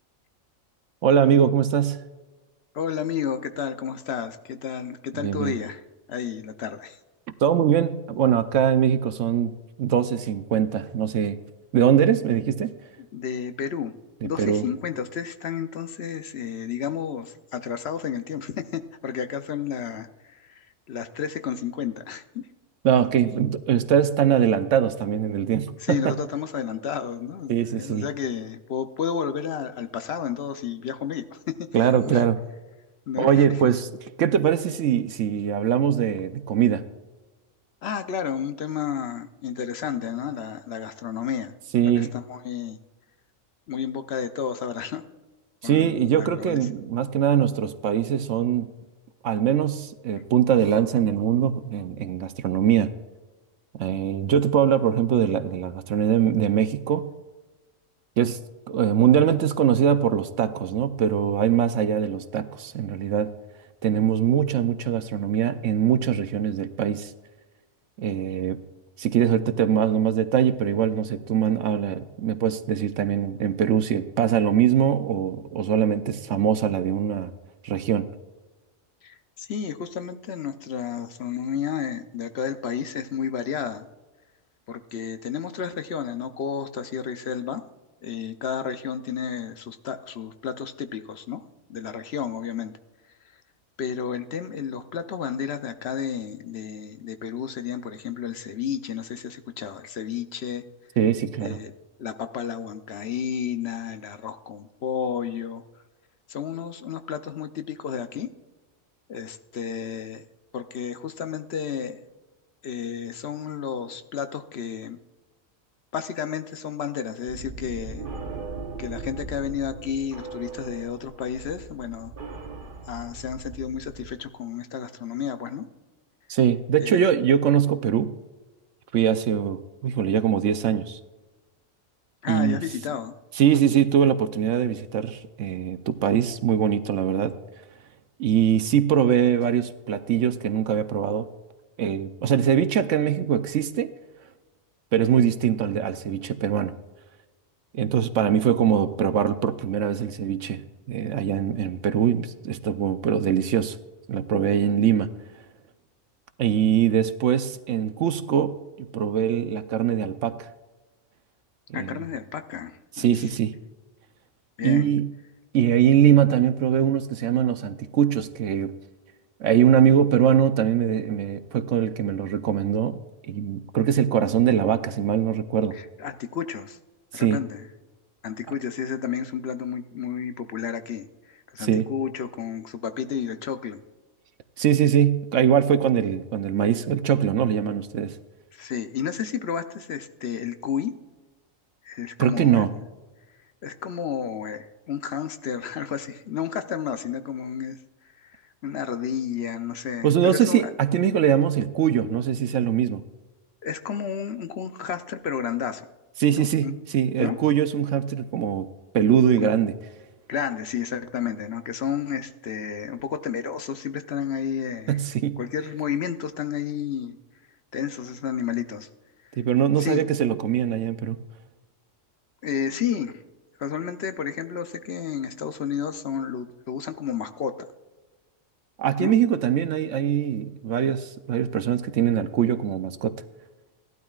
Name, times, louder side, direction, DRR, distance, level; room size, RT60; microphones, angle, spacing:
voice 1, 1.0-2.0 5.1-5.5 7.4-9.5 9.8-11.4 11.7-12.7 14.2-14.6 22.8-26.2 27.5-28.1 31.7-32.4 33.2-33.9 34.2-36.8 41.7-42.1 45.6-48.7 49.2-52.9 53.7-57.1 58.2-58.4 58.7-63.3 63.8-67.1 68.0-68.6 69.0-77.3 77.6-78.0 101.0-101.6 126.3-128.1 128.9-131.0 132.3-132.6 133.4-137.3 138.2-141.3 141.8-143.9 144.9-146.7 147.7-150.6 150.9-153.8 154.1-155.1 156.4-160.5 161.7-162.0 163.0-163.5 164.6-165.1 165.5-168.7 169.4-173.0 173.3-175.7 177.1-177.4 181.6-181.9 184.6-188.2 192.2-192.7 200.0-203.0 206.2-208.7 208.9-209.7 214.9-215.4 219.4-221.2 228.8-233.1, right 9 dB, 70° right, 11 dB, 0.9 m, -22 dB
voice 2, 2.7-5.8 6.1-7.0 13.0-13.9 14.2-22.4 25.8-32.2 33.1-33.5 37.8-41.5 41.8-42.8 43.7-45.0 45.6-46.6 79.0-83.9 84.7-87.6 88.0-91.4 91.7-92.7 93.8-100.6 101.4-101.7 102.0-105.6 106.3-108.3 109.1-110.2 110.5-112.0 112.6-115.0 115.9-118.1 118.8-122.1 122.9-125.7 126.8-127.0 132.2-133.1 161.7-163.2 164.6-164.9 175.7-176.8 177.1-177.7 178.2-183.8 188.5-190.9 191.8-192.8 193.6-197.8 198.2-200.7 203.6-205.9 206.3-206.7 207.2-207.4 209.4-209.5 210.3-215.0 215.4-217.2 217.7-218.9 219.3-219.4 219.8-220.0 222.4-223.2 223.6-227.7 229.0-229.1, left 8 dB, 60° left, 10 dB, 0.8 m, -31 dB
sound 1, 117.3-124.1, right 3 dB, 45° right, 1.0 m, -39 dB
17.0 x 12.0 x 2.4 m, 1.2 s
omnidirectional pair, 1.4 m